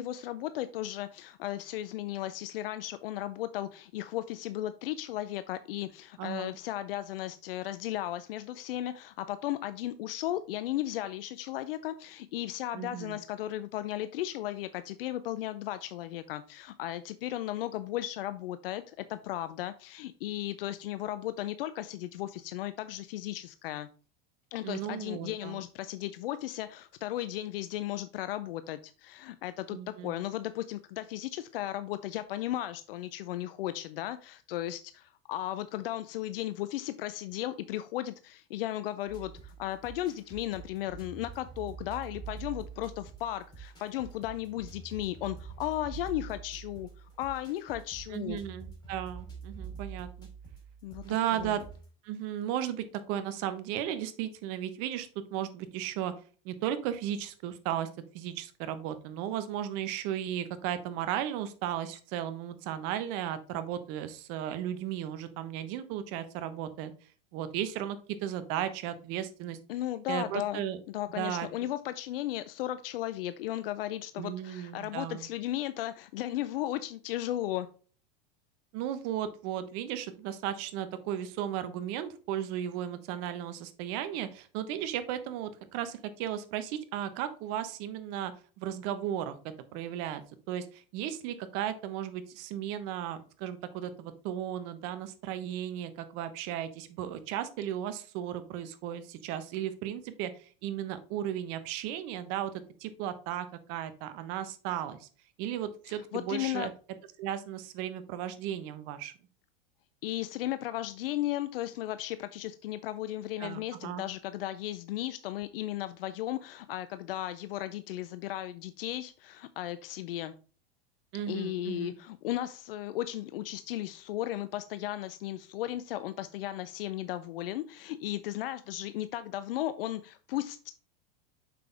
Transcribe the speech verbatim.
него с работой тоже э, все изменилось. Если раньше он работал, их в офисе было три человека, и ага. э, вся обязанность разделялась между всеми, а потом один ушел, и они не взяли еще человека, и вся обязанность, угу. которую выполняли три человека, теперь выполняют два человека. А теперь он намного больше работает, это правда. И то есть у него работа не только сидеть в офисе, но и также физическая. Ну, то есть ну, один вот, день да. он может просидеть в офисе, второй день весь день может проработать. Это тут mm-hmm. такое. Но вот, допустим, когда физическая работа, я понимаю, что он ничего не хочет, да, то есть... А вот когда он целый день в офисе просидел и приходит, и я ему говорю, вот, пойдем с детьми, например, на каток, да, или пойдем вот просто в парк, пойдем куда-нибудь с детьми. Он, а, я не хочу, а, не хочу. Mm-hmm. Да, mm-hmm. понятно. Вот да, такое. да. Угу. Может быть такое на самом деле, действительно, ведь видишь, тут может быть еще не только физическая усталость от физической работы, но, возможно, еще и какая-то моральная усталость в целом, эмоциональная от работы с людьми. Он же там не один, получается, работает. Вот, есть все равно какие-то задачи, ответственность. Ну да, просто... да, да, конечно. Да. У него в подчинении сорок человек, и он говорит, что вот mm, работать да. с людьми это для него очень тяжело. Ну вот, вот, видишь, это достаточно такой весомый аргумент в пользу его эмоционального состояния. Но вот видишь, я поэтому вот как раз и хотела спросить, а как у вас именно в разговорах это проявляется? То есть есть ли какая-то, может быть, смена, скажем так, вот этого тона, да, настроения, как вы общаетесь? Часто ли у вас ссоры происходят сейчас? Или, в принципе, именно уровень общения, да, вот эта теплота какая-то, она осталась? Или вот все-таки вот больше именно... это связано с времяпровождением вашим? И с времяпровождением, то есть мы вообще практически не проводим время а, вместе, ага. даже когда есть дни, что мы именно вдвоем, когда его родители забирают детей к себе. Mm-hmm, и mm-hmm. у нас очень участились ссоры, мы постоянно с ним ссоримся, он постоянно всем недоволен. И ты знаешь, даже не так давно он пусть...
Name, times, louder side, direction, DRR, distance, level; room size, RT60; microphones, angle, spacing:
voice 1, 0.0-23.9 24.5-46.9 47.2-48.4 50.8-51.6 69.7-70.6 70.9-77.7 106.1-106.7 110.0-120.3 121.3-130.7, left 14 dB, 70° left, 13 dB, 0.6 m, -35 dB
voice 2, 6.2-6.6 12.7-13.2 24.6-25.6 29.7-30.2 48.1-50.3 51.0-51.6 52.0-56.1 56.4-57.9 58.1-66.9 67.3-69.6 70.1-70.8 71.2-71.5 74.2-75.3 78.7-90.2 90.5-102.5 102.8-105.1 105.4-106.7 107.2-109.1 113.4-114.0 121.1-121.9, right 10 dB, 55° right, 11 dB, 1.2 m, -35 dB
sound 1, 39.1-51.9, right 6 dB, 15° left, 4.0 m, -46 dB
6.8 x 5.9 x 3.4 m, 0.39 s
hypercardioid pair, 100°, 29 cm